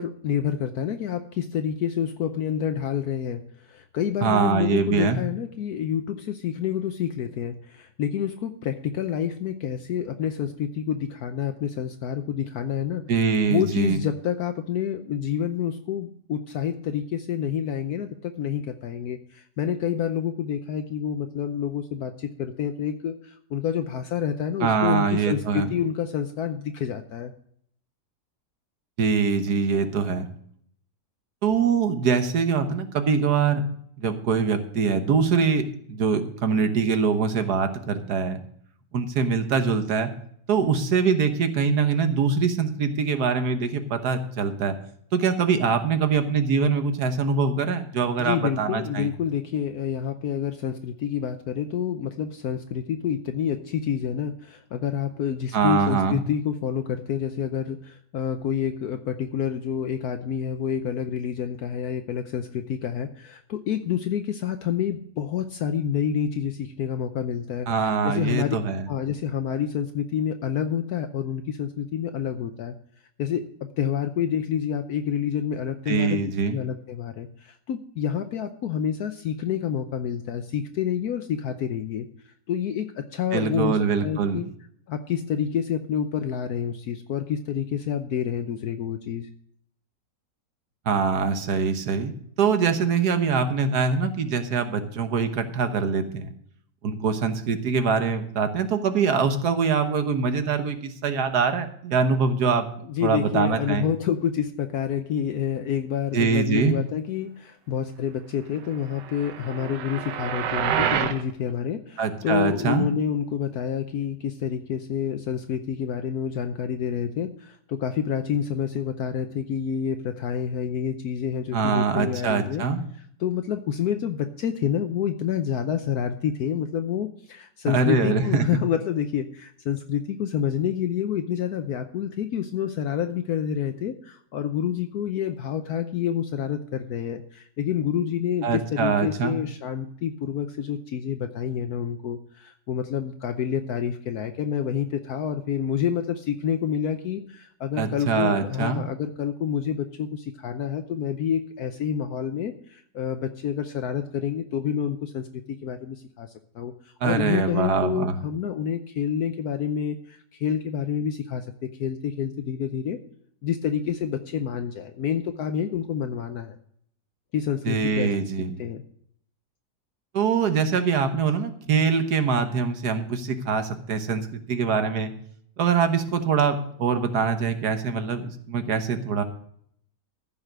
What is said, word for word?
निर्भर करता है ना कि आप किस तरीके से उसको अपने अंदर ढाल रहे हैं। कई बार मैंने हाँ, लोगों ये को भी है। देखा है ना कि यूट्यूब से सीखने को तो सीख लेते हैं, लेकिन उसको प्रैक्टिकल लाइफ़ में कैसे अपने संस्कृति को दिखाना है, अपने संस्कार को दिखाना है ना, जी, वो जी। चीज़ जब तक आप अपने जीवन में उसको उत्साहित तरीके से नहीं लाएँगे ना, तब तक नहीं कर पाएँगे। मैंने कई बार लोगों को देखा है कि वो मतलब लोगों से बातचीत करते हैं, तो एक उनका जो भाषा रहता है ना, उसमें हाँ, उनकी ये तो है। संस्कृति, उनका संस्कार दिख जाता है। जी, जी, ये तो है। तो जैसे क्या होता है ना कभी-कभार जब कोई व्यक्ति है दूसरी जो कम्युनिटी के लोगों से बात करता है, उनसे मिलता-जुलता है, तो उससे भी देखिए कहीं न कहीं ना दूसरी संस्कृति के बारे में भी देखिए पता चलता है। तो क्या कभी आपने कभी अपने जीवन में कुछ ऐसा अनुभव करा है, जो अगर आप जी, बताना बिल्कुल, चाहें? बिल्कुल देखिए अ, यहाँ पे अगर संस्कृति की बात करें तो मतलब संस्कृति तो इतनी अच्छी चीज़ है ना, अगर आप जिस भी हाँ, हाँ। संस्कृति को फ़ॉलो करते हैं जैसे अगर अ, कोई एक पर्टिकुलर जो एक आदमी है वो एक अलग रिलीजन का है या एक अलग संस्कृति का है, तो एक-दूसरे के साथ हमें बहुत सारी नई-नई चीज़ें सीखने का मौका मिलता है। हाँ, जैसे ये हमारी तो है। हाँ, जैसे हमारी संस्कृति में अलग होता है और उनकी संस्कृति में अलग होता है। जैसे अब त्योहार को ही देख लीजिए आप, एक रिलीजन में अलग त्योहार है, जी, जी। दूसरे में अलग त्योहार है। तो यहाँ पे आपको हमेशा सीखने का मौका मिलता है, सीखते रहिए और सिखाते रहिए। तो ये एक अच्छा वो हो बिल्कुल, सकता है बिल्कुल। कि आप किस तरीके से अपने ऊपर ला रहे हैं उस चीज़ को और किस तरीके से आप दे रहे हैं दूसरे को वो चीज़। हाँ, सही, सही। तो जैसे देखिए अभी आपने बताया था ना कि जैसे आप बच्चों को इकट्ठा कर लेते हैं, उनको संस्कृति के बारे में बताते हैं, तो कभी अ, उसका कोई आपको कोई मज़ेदार कोई किस्सा याद आ रहा है या अनुभव जो आप जी, थोड़ा देखिए बताना चाहें? अनुभव तो कुछ इस प्रकार है कि अ, एक बार जी, मतलब जी। ये हुआ था कि बहुत सारे बच्चे थे, तो वहाँ पे हमारे गुरु सिखा रहे थे उनको, जो गुरुजी थे हमारे, तो अच्छा, अच्छा। उन्होंने उनको बताया कि किस तरीके से संस्कृति के बारे में वो जानकारी दे रहे थे। तो काफ़ी प्राचीन समय से वो बता रहे थे कि ये-ये प्रथाएँ हैं, ये-ये चीज़ें हैं जो कि हाँ, होते हुए आ अच्छा, रही हैं। अच्छा। तो मतलब उसमें जो बच्चे थे ना, वो इतना ज़्यादा शरारती थे, मतलब वो अरे, संस्कृति अरे! को मतलब देखिए संस्कृति को समझने के लिए वो इतने ज़्यादा व्याकुल थे कि उसमें वो शरारत भी कर दे रहे थे और गुरुजी को ये भाव था कि ये वो शरारत कर रहे हैं। लेकिन गुरुजी ने जिस अच्छा, तरीके अच्छा। से शांतिपूर्वक से जो चीज़ें बताई हैं ना उनको, वो मतलब काबिल-ए-तारीफ़ के लायक है। मैं वहीं पे था और फिर मुझे मतलब सीखने को मिला कि अगर कल अच्छा, को अच्छा। हाँ, हाँ, अगर कल को मुझे बच्चों को सिखाना है तो मैं भी एक ऐसे ही माहौल में अ, बच्चे अगर शरारत करेंगे तो भी मैं उनको संस्कृति के बारे में सिखा सकता हूँ। और अरे यूँ कहें वाह, तो वाह! हम ना उन्हें खेलने के बारे में खेल के बारे में भी सिखा सकते हैं। खेलते-खेलते धीरे-धीरे जिस तरीके से बच्चे मान जाएँ। मेन तो काम ये है कि उनको मनवाना है, कि संस्कृति जी, कैसे जी। सीखते हैं। तो जैसे अभी आपने बोला ना खेल के माध्यम से हम कुछ सिखा सकते हैं संस्कृति के बारे में। तो अगर आप इसको थोड़ा और बताना चाहें कैसे मतलब इसमें कैसे थोड़ा?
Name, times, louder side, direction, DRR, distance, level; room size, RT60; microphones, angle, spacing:
voice 1, 0.0-13.1 13.5-27.3 48.2-68.6 68.9-72.7 73.2-84.5 84.9-89.3 102.8-122.6 123.2-163.0 163.4-166.6 167.3-168.1 168.6-168.8, left 8 dB, 70° left, 8 dB, 1.2 m, -28 dB
voice 2, 4.2-5.2 13.1-14.0 24.6-25.7 29.0-30.3 31.4-33.6 34.0-38.4 38.9-40.1 40.5-44.8 45.1-49.1 55.5-56.2 67.7-68.9 75.9-76.6 83.3-84.4 90.9-96.3 96.8-102.7 103.0-103.9 106.1-106.8 112.0-112.9 121.5-122.8 127.7-128.5 138.4-139.3 147.8-148.8 157.0-158.1 167.6-168.6 170.1-175.1 175.6-179.2, right 5 dB, 70° right, 8 dB, 1.7 m, -23 dB
sound 1, 109.0-111.2, right 9 dB, 85° right, 1.5 m, -27 dB
14.5 x 5.8 x 6.1 m, 0.65 s
omnidirectional pair, 1.8 m